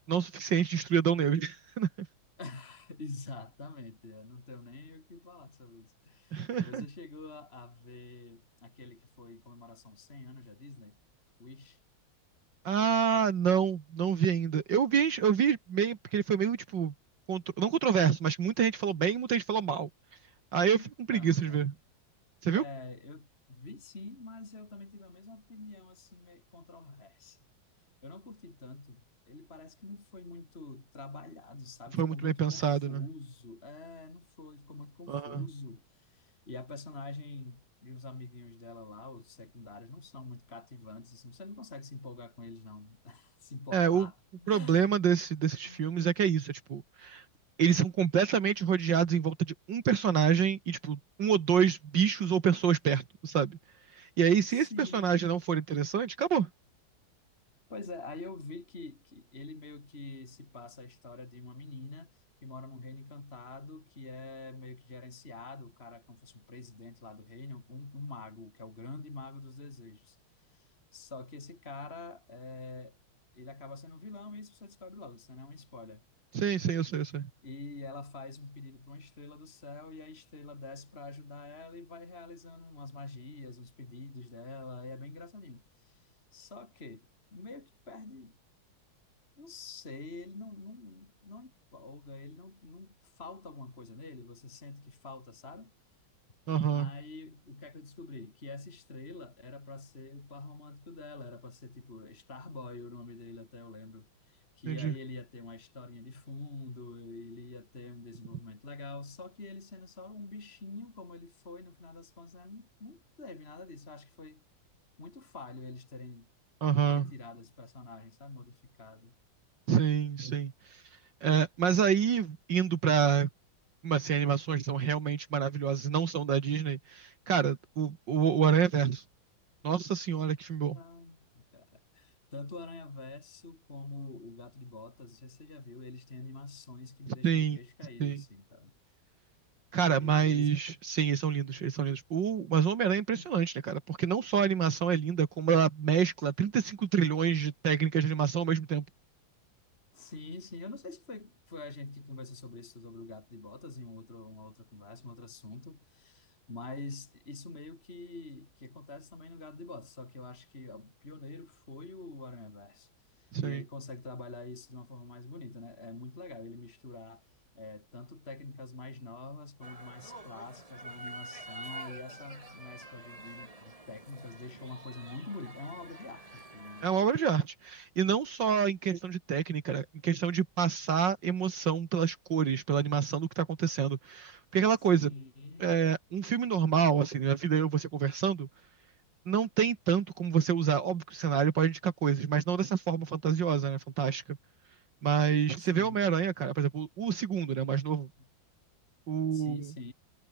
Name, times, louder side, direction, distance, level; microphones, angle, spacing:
voice 1, 0.0-1.9 6.3-6.9 12.7-16.9 17.3-19.9 20.5-20.8 21.1-21.7 22.4-22.6 32.0-33.1 35.1-35.5 43.7-44.1 44.5-47.2 47.6-53.6 54.0-56.5 76.3-77.3 96.5-96.9 104.7-104.9 116.6-117.1 119.7-120.5 121.2-123.3 123.8-129.0 129.6-130.8 137.1-137.6 138.0-138.2 139.7-148.8 163.3-163.6 176.8-185.1 185.6-188.5 189.3-194.4 195.0-198.1 199.1-199.7, right 8 dB, 65° right, 2.0 m, -28 dB
voice 2, 2.4-11.0 11.4-11.8 20.8-21.7 22.5-27.4 28.0-44.9 45.6-45.8 54.5-55.2 57.7-73.0 73.3-76.0 77.4-88.4 89.4-95.7 96.7-114.4 115.0-116.3 116.8-119.1 130.7-138.7 140.0-140.6 141.6-141.7 143.1-143.3 149.9-167.3 167.5-176.9 184.8-185.8 195.6-196.1 198.2-198.3 199.3-199.9, left 3 dB, 30° left, 3.3 m, -46 dB
sound 1, 169.6-177.2, right 2 dB, 15° right, 2.1 m, -47 dB
omnidirectional pair, 2.2 m